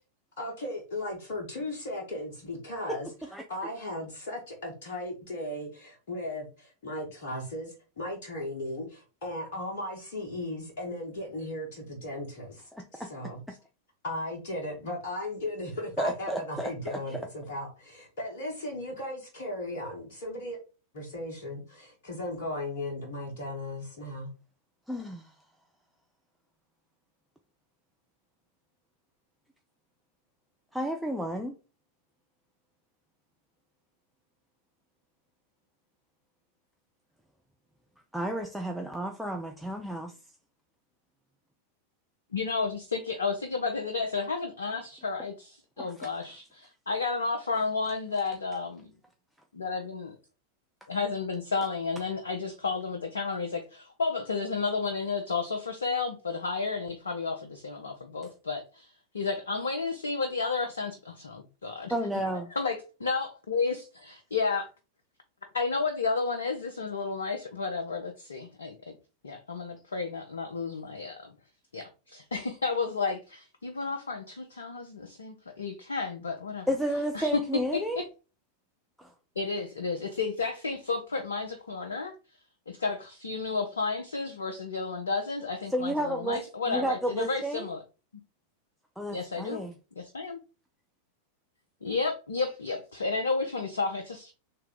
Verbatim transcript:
Okay, like for two seconds, because I had such a tight day with my classes, my training, and all my C Es, and then getting here to the dentist. So I did it, but I'm going to have an idea what it's about. But listen, you guys carry on. Somebody conversation, because I'm going into my dentist now. Hi, everyone. Iris, I have an offer on my townhouse. You know, I was just thinking, I was thinking about the other day. I said, I haven't asked her. It's, oh gosh. I got an offer on one that, um, that I've been, hasn't been selling. And then I just called him with the calendar. He's like, well, but there's another one in there that's also for sale, but higher. And he probably offered the same amount for both. But he's like, I'm waiting to see what the other sense. Oh, God. Oh, no. I'm like, no, please. Yeah. I know what the other one is. This one's a little nicer. Whatever. Let's see. I, I yeah, I'm going to pray not, not lose my, uh, yeah. I was like, you went off on two townhouses in the same place. You can, but whatever. Is it in the same community? It is. It is. It's the exact same footprint. Mine's a corner. It's got a few new appliances versus the other one doesn't. I think so mine's you have a list, nice. Whatever. You have the it's, listing? Very similar. Oh, that's yes, funny. I do. Yes, ma'am. Yep, yep, yep. And I know which one he's talking. It's just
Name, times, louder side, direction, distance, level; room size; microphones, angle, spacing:
voice 1, 0.4-3.1 3.5-13.4 14.0-20.6 20.9-24.3, left 1 dB, 55° left, 1.1 m, -36 dB
voice 2, 12.7-13.1 16.0-17.2 24.9-25.3 30.7-31.5 38.1-40.1 45.8-46.1 61.9-62.5 76.7-78.0 79.0-79.1 85.7-86.4 86.7-87.7 89.0-89.7, right 1 dB, ahead, 0.4 m, -32 dB
voice 3, 42.3-48.9 49.5-50.2 50.9-61.9 62.6-64.7 65.5-68.9 69.2-71.3 71.7-76.7 77.1-77.4 77.7-78.0 79.4-82.2 82.7-87.8 89.1-89.6 90.0-90.4 91.8-94.3, left 4 dB, 70° left, 0.5 m, -32 dB
3.3 x 2.8 x 3.7 m
figure-of-eight pair, 90°, 0 cm